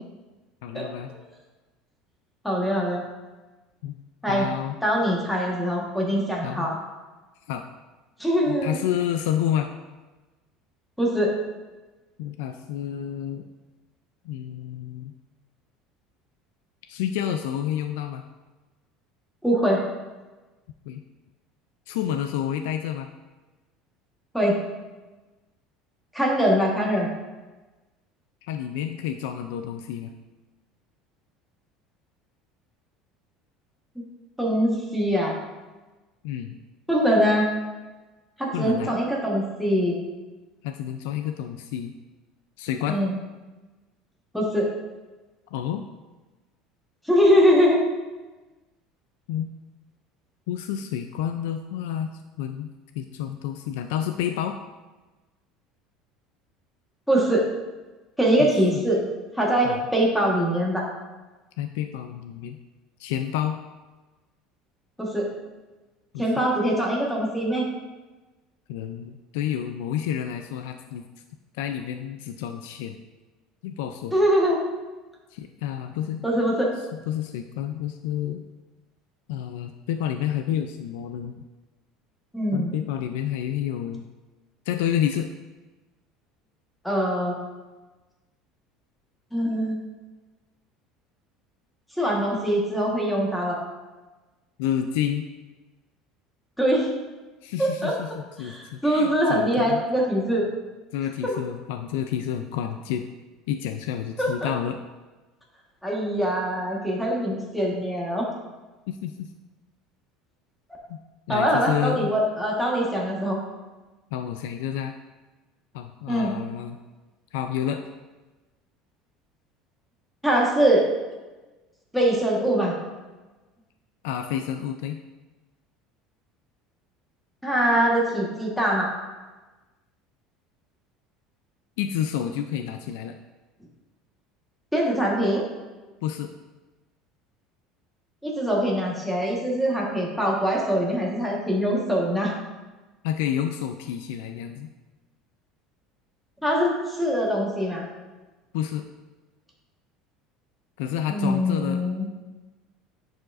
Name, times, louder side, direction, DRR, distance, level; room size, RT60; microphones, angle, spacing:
voice 1, 0.6-1.1 3.8-4.0 4.3-4.8 6.4-6.8 7.5-7.6 8.5-9.7 12.2-13.5 14.3-15.1 16.9-18.2 20.9-21.0 21.9-23.1 28.5-30.1 36.2-36.5 38.5-38.9 40.6-41.9 42.6-43.0 45.5-45.8 49.3-49.5 50.5-52.1 52.4-52.7 53.0-54.6 58.4-58.8 59.6-59.8 61.6-62.6 63.0-63.6 66.1-66.4 68.7-71.0 71.6-73.0 73.6-74.2 75.3-76.2 77.1-78.4 79.3-81.4 82.5-84.0 84.7-85.3 94.6-95.3 97.4-99.8 100.9-103.1 103.5-104.8 108.9-109.3 110.9-111.0 111.3-112.1 114.1-114.9 115.7-116.8 117.3-117.8 124.0-125.0 131.8-133.2 136.0-136.3 143.0-144.7 148.5-148.8 150.8-151.8, left 10 dB, 85° left, 6 dB, 0.4 m, -29 dB
voice 2, 2.4-3.0 4.2-4.5 4.8-6.8 8.2-8.8 11.0-11.3 19.4-19.8 24.3-24.6 26.1-27.1 34.4-35.3 36.9-37.5 38.4-40.0 42.9-43.2 44.3-44.7 47.1-47.8 57.1-57.5 58.2-59.0 59.3-60.8 65.0-65.3 66.2-67.6 74.1-74.6 76.2-76.7 82.3-82.8 86.8-87.3 89.3-89.8 92.0-93.6 96.6-96.9 97.6-97.9 98.4-100.5 101.2-101.4 104.2-104.5 105.8-108.3 111.3-113.4 116.1-116.3 120.2-120.8 121.9-122.7 127.4-128.9 134.7-135.4 138.2-142.3 146.4-147.9 151.1-152.1, equal, ahead, -3 dB, 1.4 m, -23 dB
10.5 x 4.8 x 2.5 m, 1.2 s
cardioid pair, 145°, 0 cm